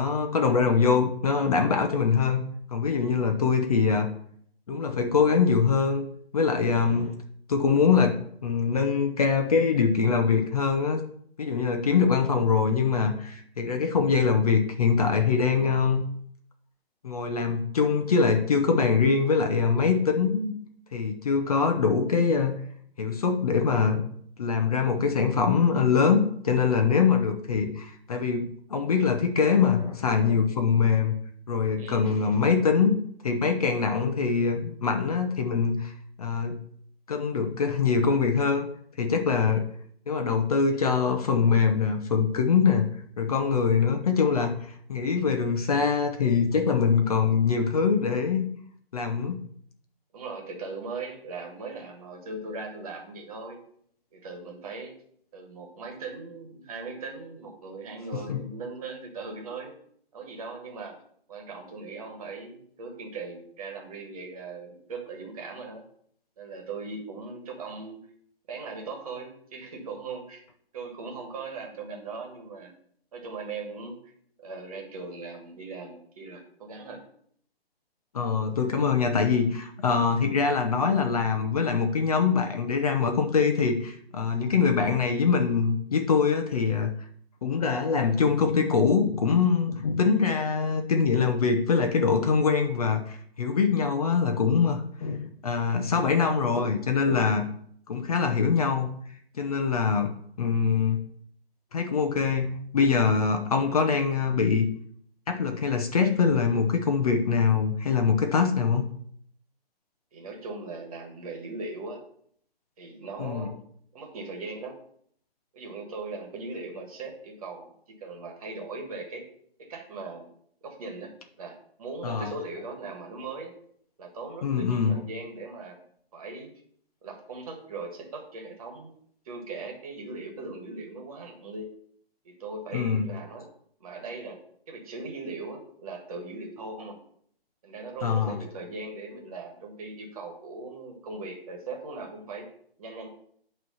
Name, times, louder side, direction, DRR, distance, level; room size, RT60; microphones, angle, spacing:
voice 1, 0.0-2.5 2.7-4.1 4.7-6.0 6.3-7.1 7.5-11.0 11.4-16.1 17.0-20.5 20.9-22.6 23.0-24.0 24.4-31.1 31.5-32.9 33.2-35.9 36.2-36.6 37.1-38.7 39.0-39.6 40.1-42.9 43.2-48.5 48.9-49.4 58.3-58.4 78.1-86.9 87.4-97.5 97.9-98.9 99.3-100.1 100.4-101.0 101.7-104.7 105.3-108.9 113.2-113.5 122.0-122.3 124.4-125.0 132.7-133.1 138.0-138.4, left 5 dB, 35° left, 5 dB, 0.7 m, -23 dB
voice 2, 31.8-32.1 50.1-53.6 54.1-54.9 55.3-59.8 60.1-61.0 61.3-65.8 66.4-68.0 68.5-70.4 70.7-72.7 73.1-74.1 74.4-77.0 110.1-112.0 112.8-113.6 113.9-114.8 115.5-117.7 118.0-119.2 119.6-120.3 120.6-121.1 121.4-123.5 124.0-125.8 126.1-126.5 127.0-128.9 129.2-131.7 132.2-133.5 133.8-134.4 134.7-137.0 137.6-142.5 142.8-143.1, right 3 dB, 35° right, 2 dB, 1.5 m, -39 dB
9.0 x 3.1 x 5.6 m, 0.64 s
hypercardioid pair, 155°, 31 cm